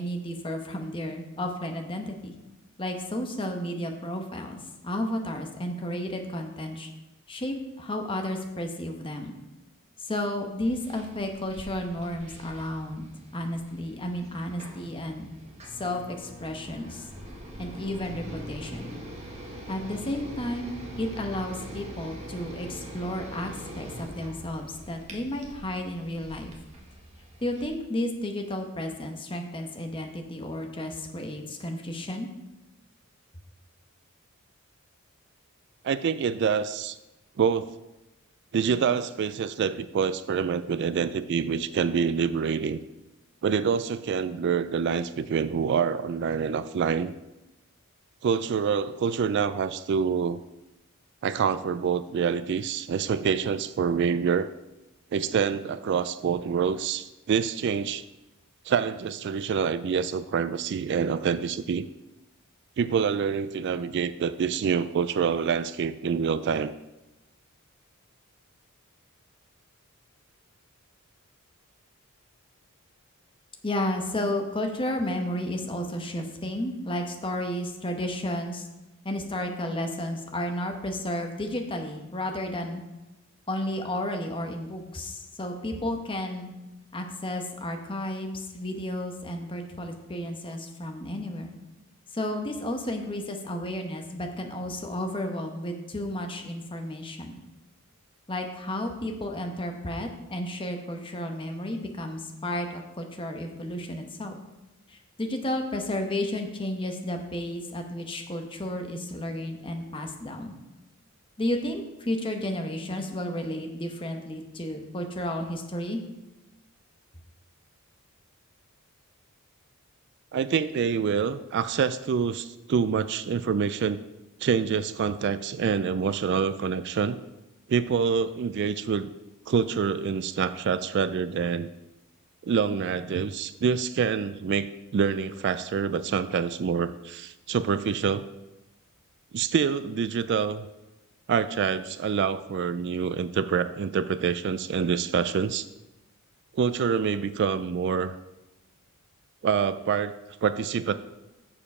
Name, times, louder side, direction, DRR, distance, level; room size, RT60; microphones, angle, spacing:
voice 1, 0.0-2.3 2.8-6.9 7.3-9.3 10.0-15.3 15.8-17.1 17.6-18.9 19.7-26.5 27.4-32.3 73.6-78.7 79.0-82.8 83.5-86.5 86.9-91.5 92.1-97.4 98.3-104.3 104.9-110.5 111.4-116.0, left 1 dB, 25° left, 4 dB, 1.0 m, -32 dB
sound 1, 10.6-27.7, right 1 dB, 30° right, 1.4 m, -43 dB
voice 2, 35.8-37.0 37.4-37.7 38.5-42.8 43.4-47.1 48.2-50.4 51.2-54.5 55.1-58.0 58.7-61.9 62.8-66.7 120.3-124.0 124.4-127.2 127.7-129.1 129.5-131.7 132.4-138.3 139.3-140.7 141.3-145.7 146.5-148.2 149.4-150.2 150.4-151.0, right 6 dB, 55° right, 14 dB, 0.3 m, -26 dB
7.2 x 6.8 x 5.4 m, 1.0 s
head